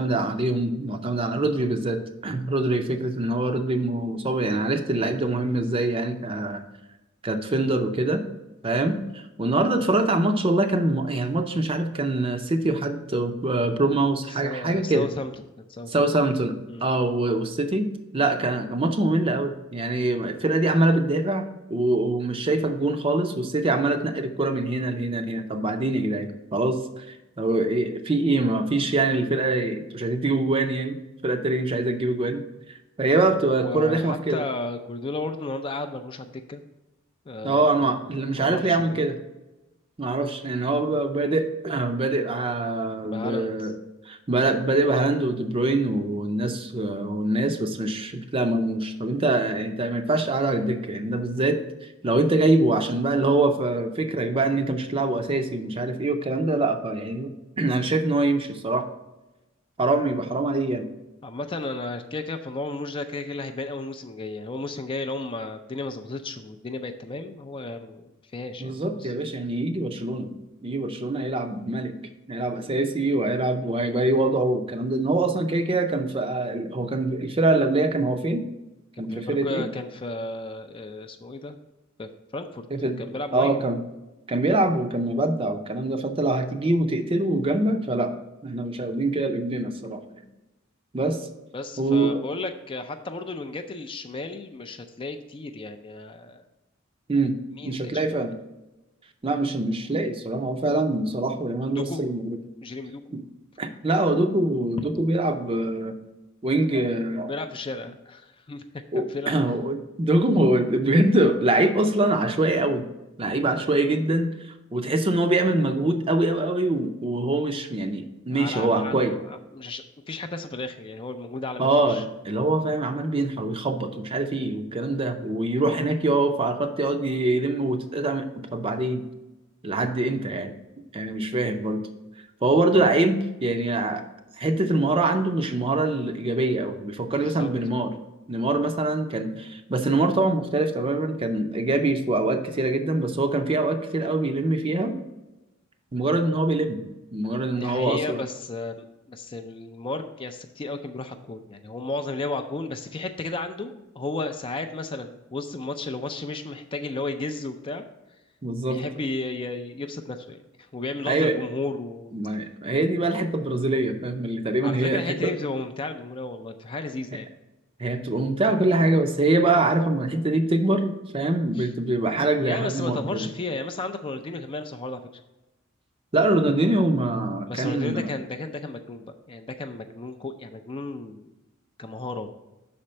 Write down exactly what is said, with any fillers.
عليهم، معتمد على رودري بالذات. رودري فكرة إن هو رودري مصاب، يعني عرفت اللعيب ده مهم إزاي يعني ك كديفندر وكده، فاهم. والنهارده اتفرجت على الماتش، والله كان م- يعني الماتش مش عارف، كان سيتي وحد بروماوس، حاجة حاجة سوا كده. ساوثهامبتون ساوثهامبتون ساوثهامبتون امم اه و- والسيتي، لا كان كان ماتش ممل قوي يعني. الفرقه دي عماله بتدافع و- ومش شايفه الجون خالص، والسيتي عماله تنقل الكره من هنا لهنا لهنا. طب بعدين يا جدعان خلاص، طب إيه في ايه؟ ما فيش يعني الفرقه، انتوا مش عايزين تجيبوا جوان؟ يعني الفرقه التانيه مش عايزه تجيب جوان، فهي بقى بتبقى الكره رخمه في وحتى كده. جوارديولا برضه النهارده قاعد مرموش على الدكة. هو ما- آه مش عارف ليه معرفش عمل ليه. كده، ما اعرفش يعني. هو بقى بادئ بادئ ع- بهالاند. ب- بادئ بهالاند ودي بروين والناس والناس بس مش لا مرموش. طب انت انت ما ينفعش تقعد على الدكه يعني، ده بالذات لو انت جايبه عشان بقى اللي هو ف- فكرك بقى ان انت مش هتلعبه اساسي ومش عارف ايه والكلام ده، لا ف- يعني انا شايف ان هو يمشي الصراحه. حرام، يبقى حرام عليه يعني. عامة انا كده كده في موضوع مرموش ده كده كده هيبان اول موسم جاي، يعني هو الموسم الجاي لو ما الدنيا ما ظبطتش والدنيا بقت تمام هو ما فيهاش يعني بالظبط يا خلاص. باشا، يعني يجي برشلونة، يجي برشلونة يلعب ملك، هيلعب أساسي وهيلعب وهيبقى ليه وضعه والكلام ده. إن هو أصلا كده كده كان في، هو كان الفرقة اللي قبليها كان هو فين؟ كان في فرقة فرق إيه؟ كان في آه، اسمه ايه ده، في فرانكفورت فرقة، كان بيلعب آه مهاجم. كان كان بيلعب وكان مبدع والكلام ده. فأنت لو هتجيبه وتقتله جنبك فلا، إحنا مش عاوزين كده لإبننا الصراحة يعني. بس بس و... فبقول لك حتى برضو الوينجات الشمال مش هتلاقي كتير يعني. آه، مم. مين مش باك هتلاقي شمال؟ فعلا. لا مش مش لاقي الصراحة، هو فعلا صلاح وإمام بس دوكو، اللي موجود. جيريمي دوكو. لا هو دوكو، دوكو بيلعب آه، وينج. بيلعب في الشارع. بيلعب. دوجو هو بجد لعيب اصلا عشوائي قوي، لعيب عشوائي جدا. وتحس ان هو بيعمل مجهود قوي قوي قوي، وهو مش يعني على ماشي، هو كويس. على مش عش... مفيش حاجه تحصل في الاخر يعني، هو الموجود على اه مفيش. اللي هو فاهم، عمال بينحر ويخبط ومش عارف ايه والكلام ده، ويروح هناك يقف على الخط يقعد يلم وتتقطع من- طب بعدين لحد امتى يعني؟ يعني مش فاهم برضه. فهو برضه لعيب يعني، حتة المهارة عنده مش المهارة الإيجابية أوي. بيفكرني مثلا بالظبط. بنيمار. نيمار مثلا كان، بس نيمار طبعا مختلف تماما، كان إيجابي في أوقات كتيرة جدا، بس هو كان في أوقات كتير أوي بيلم فيها، مجرد إن هو بيلم، مجرد إن دي هو حقيقه، أصلا. بس بس المارك يس كتير قوي كان بيروح على الجون، يعني هو معظم لعبه على الجون، بس في حته كده عنده هو ساعات مثلا وسط الماتش لو ماتش مش محتاج اللي هو يجز وبتاع بالظبط. بيحب ي... ي- يبسط نفسه يعني، وبيعمل لقطه أيوه، للجمهور. ما هي دي بقى الحتة البرازيلية، فاهم، اللي تقريبا وعلى هي فكره الحته دي الحتة. بتبقى ممتعه للجمهور أوي والله، بتبقى حاجه لذيذه يعني. هي بتبقى ممتعة وكل حاجة، بس هي بقى عارف لما الحتة دي بتكبر، فاهم، بت- بيبقى حالك زي يعني حال بس ما نيمار تفرش كده. فيها، يعني مثلا عندك رونالدينيو كان بيعمل نفس الحوار ده على فكره. لا رونالدينيو ما بس رونالدينيو كان. ده كان ده كان ده كان مجنون بقى يعني، ده كان مجنون كو يعني مجنون كمهاره.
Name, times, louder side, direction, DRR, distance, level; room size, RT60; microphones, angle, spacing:
voice 1, 0.0-6.6 7.2-8.2 8.6-15.1 15.9-16.5 16.8-32.4 33.0-34.4 37.4-39.2 40.0-43.7 44.1-51.6 52.0-57.3 57.6-58.9 59.8-60.9 68.6-70.3 70.6-72.0 72.3-78.4 79.0-79.6 82.7-83.0 83.3-83.8 84.3-88.1 88.4-90.2 90.9-91.2 91.8-92.2 97.1-97.4 97.7-98.3 99.2-102.4 103.1-103.2 103.6-106.0 106.4-107.3 108.9-112.9 113.2-119.2 121.6-129.0 129.6-130.5 130.9-131.9 132.4-134.1 134.4-137.9 138.3-144.9 145.9-146.8 147.1-148.2 158.4-158.8 161.1-161.3 162.1-165.3 167.8-173.3 176.1-178.1, right 2 dB, 25° right, 7 dB, 0.5 m, -24 dB
voice 2, 14.3-15.3 15.6-16.3 16.7-16.8 33.6-36.6 37.3-38.0 38.4-39.1 43.0-43.7 61.2-69.1 79.0-81.6 82.0-82.7 83.0-83.6 91.5-96.4 97.6-98.2 101.7-102.0 102.6-103.0 106.6-108.6 108.9-109.3 118.3-122.0 137.2-137.5 147.5-157.8 158.7-160.4 160.7-162.2 164.6-167.3 171.5-171.7 172.4-175.0 177.5-181.3 181.8-182.3, left 2 dB, 25° left, 8 dB, 0.4 m, -34 dB
5.9 x 4.3 x 6.4 m, 1.0 s
head